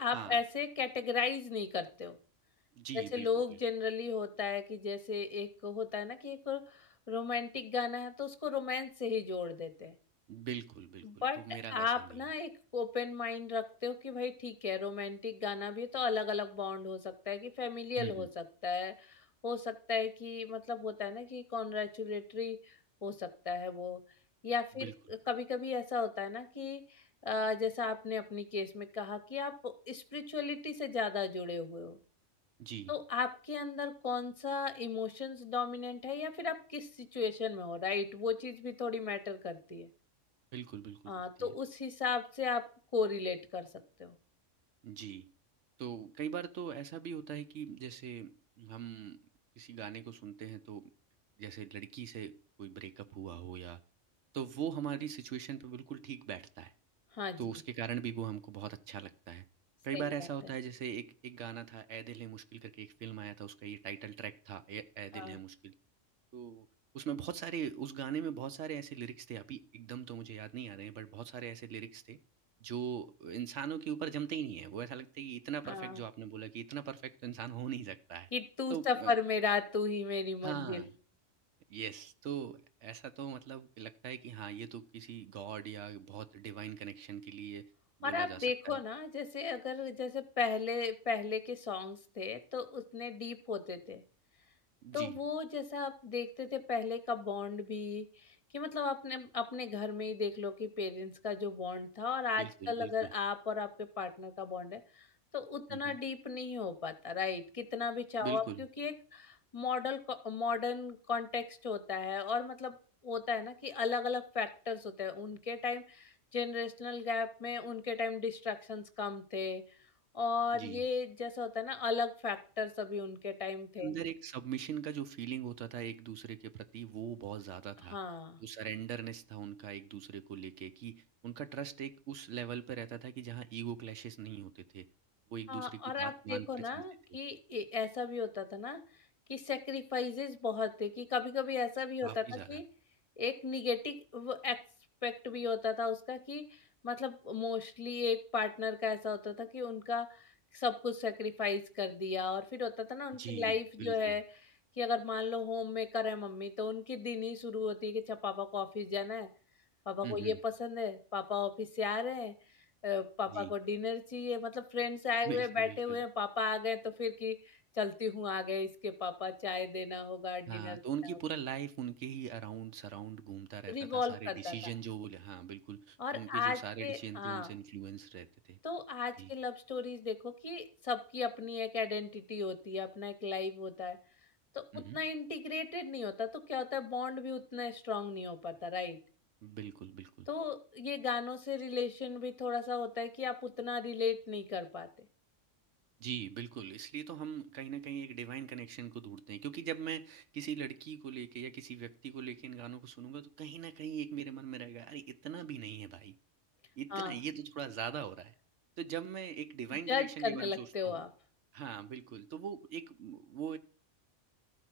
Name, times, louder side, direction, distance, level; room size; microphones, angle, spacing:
voice 1, 0.0-2.2 2.9-10.0 11.0-11.4 11.7-22.7 23.0-24.0 24.4-32.0 32.9-39.9 41.1-42.6 42.9-43.7 44.0-44.2 57.1-57.4 59.9-60.1 65.1-65.4 75.6-76.0 78.3-80.8 88.0-94.0 94.9-105.1 105.3-112.7 113.0-119.6 120.1-123.9 127.9-128.4 135.5-138.8 139.3-142.6 143.2-144.6 145.0-159.3 159.9-162.3 162.8-170.8 173.7-174.5 176.0-177.5 178.6-184.0 184.5-189.0 190.3-195.1 206.9-207.2 209.7-211.1, left 5 dB, 30° left, 0.9 m, -36 dB
voice 2, 2.8-3.3 10.3-12.2 18.0-18.3 24.8-24.9 32.6-32.9 40.5-41.1 41.4-41.5 44.8-45.3 45.8-49.2 49.6-50.9 51.4-53.8 54.3-56.7 57.4-59.4 59.8-65.7 66.3-66.7 66.9-72.2 72.6-78.3 78.7-79.1 80.4-80.9 81.7-87.7 88.0-88.8 94.8-95.2 102.4-103.1 105.7-106.0 108.2-108.6 120.5-120.8 123.8-128.0 128.4-134.9 135.3-136.8 142.0-142.6 153.2-154.1 160.0-160.4 163.3-163.5 165.2-166.0 170.5-178.6 179.2-179.3 184.7-185.0 189.4-190.3 196.0-206.2 206.8-208.3 208.8-211.0 211.5-213.6, right 9 dB, 70° right, 1.0 m, -42 dB
13.0 x 4.6 x 6.1 m
omnidirectional pair, 1.3 m